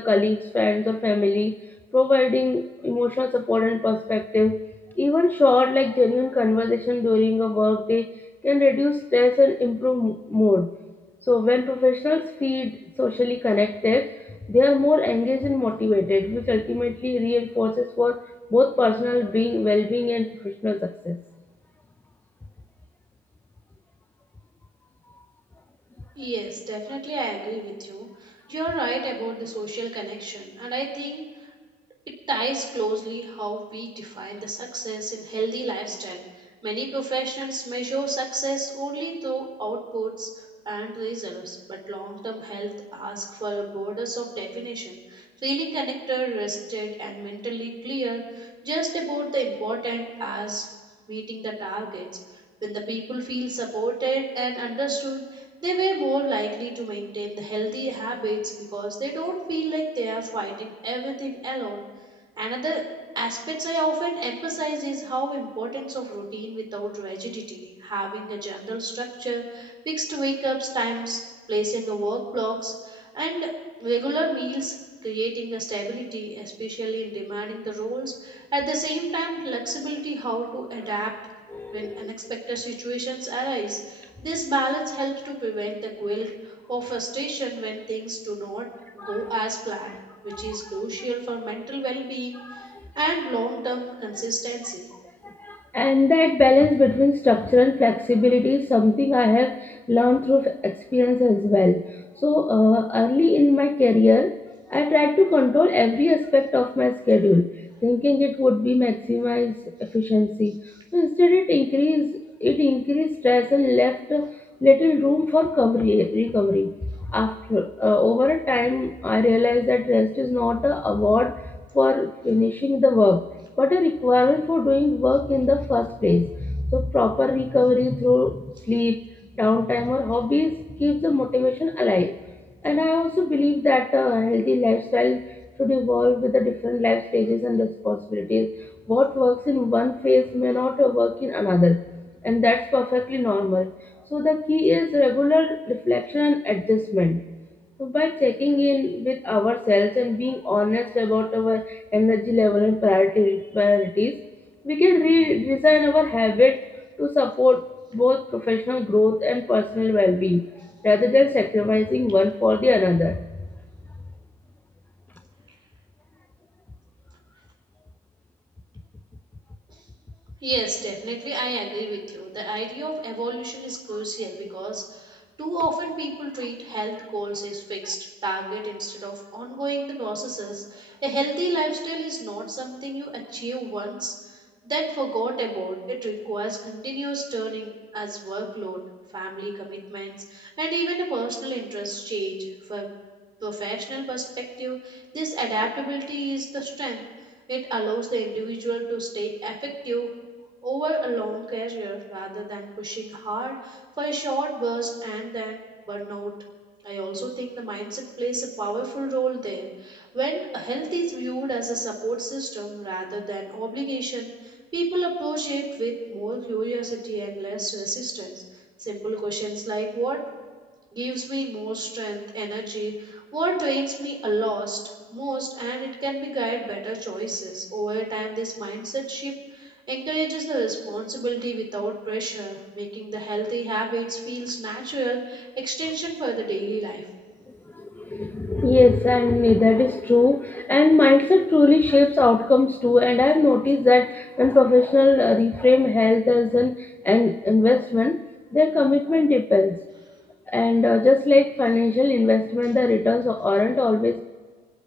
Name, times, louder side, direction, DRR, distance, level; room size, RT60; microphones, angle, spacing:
voice 1, 0.0-1.5 1.9-4.6 5.0-8.2 8.4-10.7 11.2-14.1 14.5-18.2 18.5-21.2 81.5-82.1 89.0-89.2 90.3-90.8 92.4-92.8 95.2-104.4 104.7-107.5 107.8-116.7 117.1-123.2 123.6-129.0 129.4-132.1 132.6-135.2 135.6-141.8 142.2-143.7 144.1-147.2 147.8-154.2 154.6-156.6 157.0-157.6 157.9-160.4 160.8-163.2 237.7-248.2 248.5-249.8 250.5-254.2, left 3 dB, 10° left, 8 dB, 0.6 m, -20 dB
voice 2, 26.2-31.5 32.3-50.7 51.1-52.1 52.3-61.8 62.4-62.8 63.1-71.2 71.5-73.5 73.8-74.8 75.0-81.1 81.7-88.7 88.9-89.9 90.2-94.9 169.7-169.8 170.4-188.8 189.1-192.9 193.4-197.0 197.5-200.1 200.6-206.3 206.8-220.2 220.9-224.8 225.1-237.1, right 2 dB, 25° right, 2 dB, 4.3 m, -30 dB
25.0 x 8.6 x 6.3 m, 1.5 s
cardioid pair, 110°, 17 cm